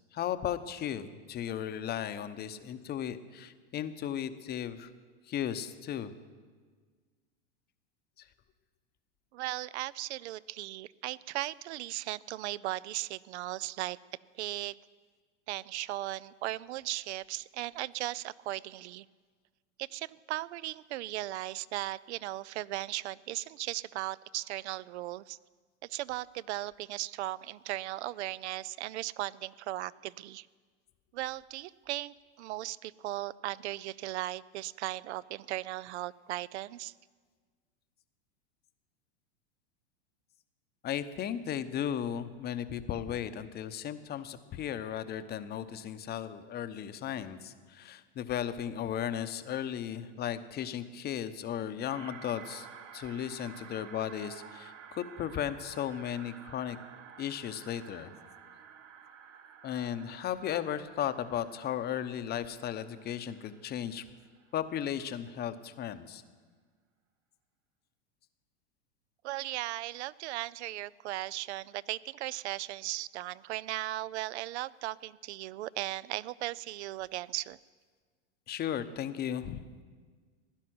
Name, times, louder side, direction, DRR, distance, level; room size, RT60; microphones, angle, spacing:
voice 1, 0.1-4.9 5.3-6.2 40.8-52.7 52.9-56.8 57.2-58.1 59.6-64.0 64.5-66.2 78.5-79.6, left 10 dB, 30° left, 10 dB, 0.8 m, -35 dB
voice 2, 9.3-14.0 14.3-14.8 15.5-19.1 19.8-25.4 25.8-30.5 31.1-36.9 69.2-77.6, right 16 dB, 70° right, 20 dB, 0.5 m, -37 dB
sound 1, 51.9-64.6, right 7 dB, 85° right, 1.3 m, -52 dB
16.0 x 10.5 x 6.2 m, 1.5 s
hypercardioid pair, 115°, 36 cm